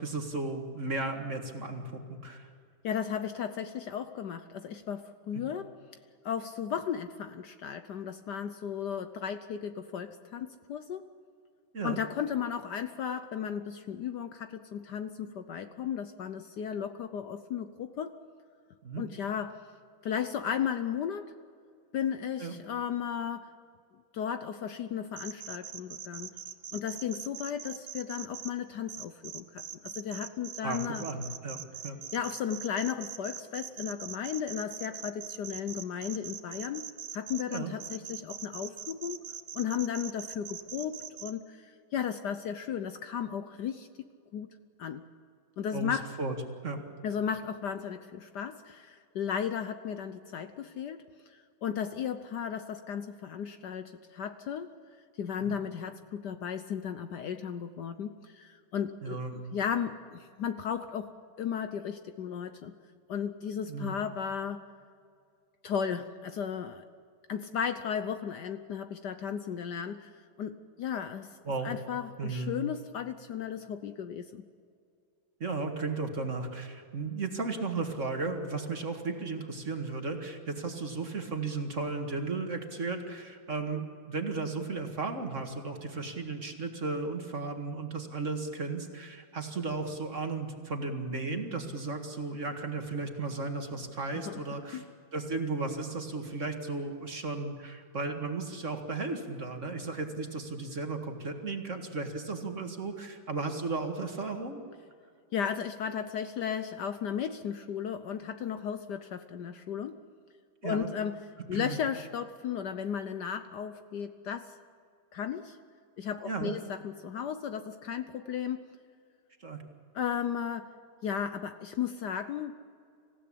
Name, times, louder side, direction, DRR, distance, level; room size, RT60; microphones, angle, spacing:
voice 1, 0.0-2.5 5.3-5.4 11.7-12.0 18.8-19.0 22.4-22.6 30.6-32.0 37.5-37.7 45.7-46.4 46.6-46.8 55.4-55.6 59.0-59.4 63.7-64.0 71.5-71.7 72.2-72.5 75.4-94.8 95.1-104.6 110.6-110.9 111.5-111.8 116.2-116.6 119.4-119.6, right 3 dB, 40° right, 4 dB, 2.0 m, -35 dB
voice 2, 2.8-5.8 6.2-11.1 11.8-18.2 19.0-19.6 20.0-21.3 21.9-23.5 24.1-26.3 26.7-31.0 32.1-36.9 37.1-39.2 39.5-43.9 44.3-44.5 44.8-45.0 45.6-46.1 47.0-54.7 55.2-62.7 63.1-64.7 65.6-66.8 67.3-70.1 70.4-71.4 71.6-74.4 94.1-94.4 94.7-94.8 105.3-110.0 110.6-114.6 115.1-115.6 116.0-118.6 119.9-120.8 121.0-122.5, left 8 dB, 65° left, 9 dB, 1.2 m, -35 dB
sound 1, 25.2-28.5 28.9-41.3, right 9 dB, 70° right, 1.7 m, -42 dB
26.0 x 16.0 x 8.6 m, 2.3 s
omnidirectional pair, 2.2 m